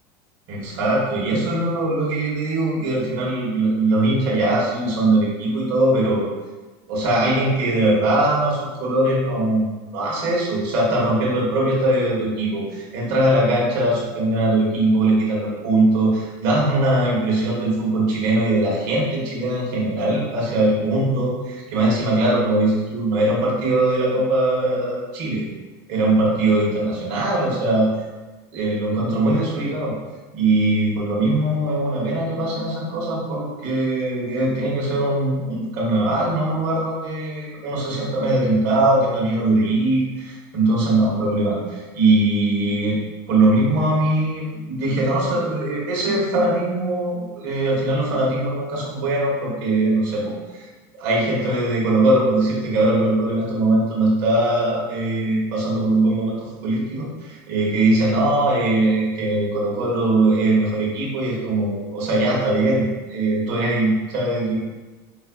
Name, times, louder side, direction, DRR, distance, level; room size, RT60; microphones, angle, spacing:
voice 1, 0.5-6.2 6.9-9.7 9.9-25.5 25.9-27.9 28.5-29.9 30.3-43.0 43.3-50.7 50.9-64.6, right 2 dB, 60° right, -4 dB, 1.4 m, -21 dB
4.9 x 3.2 x 2.2 m, 1.2 s
supercardioid pair, 145°, 10 cm